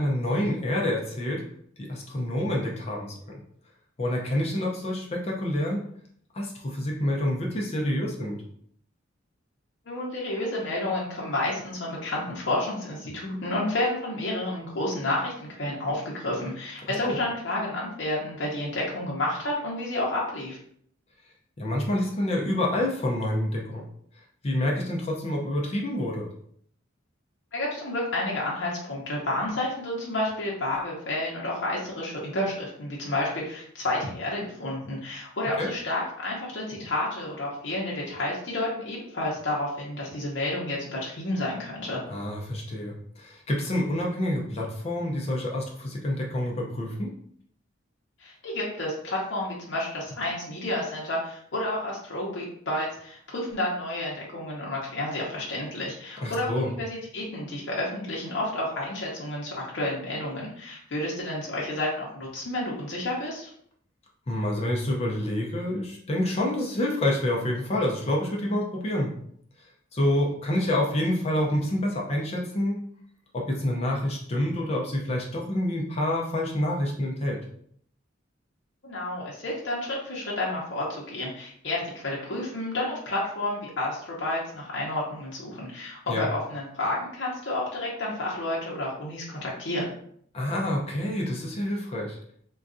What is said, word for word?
einer neuen Erde erzählt, die Astronomen entdeckt haben sollen. Woran erkenne ich denn, ob solche spektakulären Astrophysikmeldungen wirklich seriös sind? Nun, seriöse Meldungen kommen meistens von bekannten Forschungsinstituten und werden von mehreren großen Nachrichtenquellen aufgegriffen. Ach Es sollte so. dann klar genannt werden, wer die Entdeckung gemacht hat und wie sie auch ablief. Ja, manchmal liest man ja überall von neuen Entdeckungen. Wie merke ich denn trotzdem, ob übertrieben wurde? Da gibt es zum Glück einige Anhaltspunkte. Warnzeichen sind zum Beispiel vage Quellen und auch reißerische Überschriften, wie zum Beispiel zweite Erde gefunden. Oder auch so Okay. stark vereinfachte Zitate oder auch fehlende Details, die deuten ebenfalls darauf hin, dass diese Meldung jetzt übertrieben sein könnte. Ah, verstehe. Gibt es denn unabhängige Plattformen, die solche Astrophysikentdeckungen überprüfen? Die gibt es. Plattformen wie zum Beispiel das Science Media Center oder auch Astrobytes prüfen dann neue Entdeckungen und erklären sie auch verständlich. Ach Oder auch so. Universitäten, die veröffentlichen oft auch Einschätzungen zu aktuellen Meldungen. Würdest du denn solche Seiten auch nutzen, wenn du unsicher bist? Hm, also wenn ich so überlege, ich denke schon, dass es hilfreich wäre auf jeden Fall. Also ich glaube, ich würde die mal probieren. So kann ich ja auf jeden Fall auch ein bisschen besser einschätzen, ob jetzt eine Nachricht stimmt oder ob sie vielleicht doch irgendwie ein paar falsche Nachrichten enthält. Genau, es hilft dann Schritt für Schritt einmal vorzugehen. Erst die Quelle prüfen, dann auf Plattformen wie Astrobytes nach Einordnungen suchen. Und bei Ja. offenen Fragen kannst du auch direkt dann Fachleute oder auch Unis kontaktieren. Ah, okay, das ist ja hilfreich.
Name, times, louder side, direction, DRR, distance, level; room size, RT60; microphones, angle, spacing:
voice 1, 0.0-1.4 1.8-3.1 4.0-5.8 6.3-8.4 16.9-17.1 21.6-23.8 24.4-26.3 35.6-35.7 42.1-47.1 56.2-56.7 64.3-69.1 69.9-72.8 73.3-77.4 86.1-86.3 90.3-92.3, left 1 dB, 30° left, -1 dB, 0.5 m, -27 dB
voice 2, 9.9-20.6 27.5-42.0 48.2-63.5 78.8-89.9, left 1 dB, 65° left, -5 dB, 0.7 m, -30 dB
3.8 x 2.3 x 2.5 m, 0.64 s
head